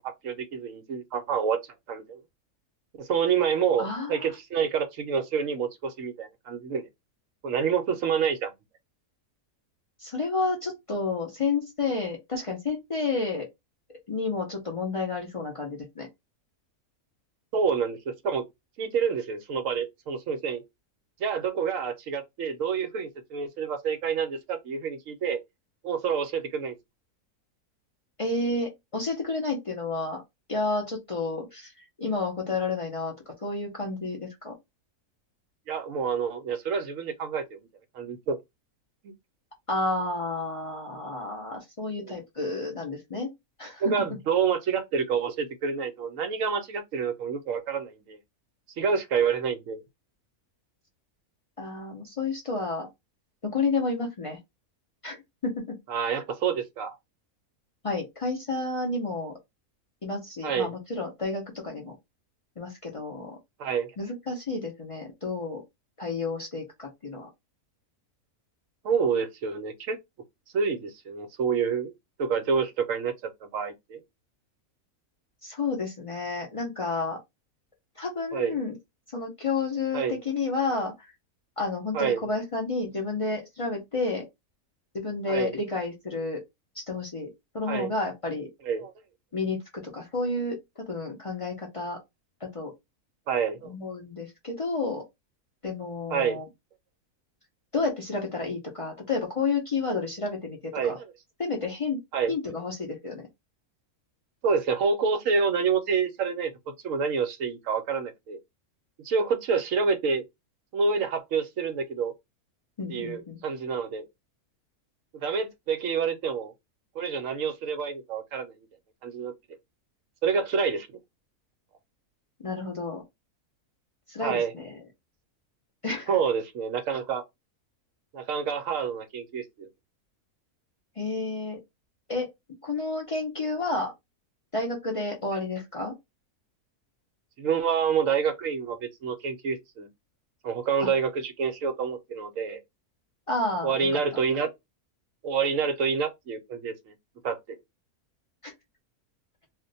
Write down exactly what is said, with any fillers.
発表できずにいちじかんはん終わっちゃったみたいな。そのにまいも解決しないから次の週に持ち越しみたいな感じでね、もう何も進まないじゃんみたいそれはちょっと先生、確かに先生にもちょっと問題がありそうな感じですね。な。そうなんですよ。しかも聞いてるんですよ、その場で、その先生に。じゃあどこが違って、どういうふうに説明すれば正解なんですかっていうふうに聞いて、もうそれは教えてくれないんです。えー、教えてくれないっていうのは、いやー、ちょっと今は答えられないなとか、そういう感じですか？いや、もうあの、いや、それは自分で考えてよみたいな感じですよ。あー、そういうタイプなんですね。僕がどう間違ってるかを教えてくれないと、何が間違ってるのかもよくわからないんで、違うしか言われないんで、あー、そういう人はどこにでもいますね。ああ、やっぱそうですか。はい、会社にもいますし、はまあい、もちろん大学とかにもいますけど、はい。難しいですね。どう対応していくかっていうのは。そうですよね。結構きついですよね。そういう人が上司とかになっちゃった場合って。そうですね。なんか、多分、はい、その教授はい、的には、あの、本当はに小い、林さんに自分で調べて、自分はでい、理解する、してほしい。そのは方い、がやっぱりはい、身につくとか、そういう多分考え方だとはい、思うんですけど、ではい、も、どうやって調べたらいいとか、例えばこういうキーワードで調べてみてとはい、か、せめてヒン、はヒい。ントが欲しいですよね。そうですね。方向性を何も提示されないと、こっちも何をしていいかわからなくて、一応こっちは調べて、その上で発表してるんだけど、うんっていううんうん。感じなので、ダメだけ言われても、これ以上何をすればいいのかわからないみたいな感じになって、それが辛いですね。なるほど。辛いはですい。ね。そうですね。なかなか、なかなかハードな研究室です。えー、え、この研究は大学で終わりですか？自分はもう大学院は別の研究室、その他のあ、大学受験しようと思ってるので、終あわあ、りによかなっるとた。いいな、終わりになるといいなっていう感じですね。向かって。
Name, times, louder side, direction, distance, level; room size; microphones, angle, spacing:
voice 1, 0.0-1.6 1.9-2.2 3.0-6.9 7.4-8.5 17.5-18.0 18.2-18.4 18.8-20.6 21.2-25.4 25.8-26.7 35.7-37.6 37.9-38.4 39.0-39.1 42.0-42.2 43.8-48.2 48.8-49.8 55.9-57.0 60.4-60.7 63.6-63.9 68.8-70.0 70.5-71.9 72.2-74.0 78.3-78.6 79.9-80.2 81.9-82.2 85.3-85.5 87.7-87.9 88.6-88.9 93.3-93.7 96.1-96.4 100.7-101.0 102.1-102.3 104.4-106.5 106.8-108.4 109.0-110.2 110.7-112.1 112.9-114.1 115.2-116.5 116.9-118.5 119.0-119.3 120.2-121.0 124.2-124.5 126.1-127.2 128.1-129.7 137.4-139.9 140.4-142.6 143.6-144.5 145.2-146.9 147.2-147.6, right 6 dB, 70° right, 0.9 m, -28 dB
voice 2, 3.8-4.3 10.0-13.5 14.1-16.1 28.2-30.2 30.5-34.5 39.7-43.3 43.6-43.9 51.6-52.9 53.4-54.4 55.0-55.2 55.4-55.8 57.8-59.4 60.0-62.0 62.6-63.4 64.0-65.6 66.0-67.3 75.4-77.2 78.0-78.7 79.1-81.1 81.6-84.3 84.9-86.4 86.7-87.3 87.5-88.5 89.3-92.0 92.4-92.7 93.6-95.0 95.6-96.5 97.7-101.0 101.4-102.0 102.3-103.3 112.8-113.4 122.4-123.0 124.1-124.8 125.8-126.1 131.0-131.6 132.1-132.3 132.6-133.9 134.5-135.9 140.8-140.9 143.3-143.9 148.4-148.5, left 3 dB, 60° left, 0.3 m, -30 dB
2.5 x 2.1 x 3.8 m
omnidirectional pair, 1.6 m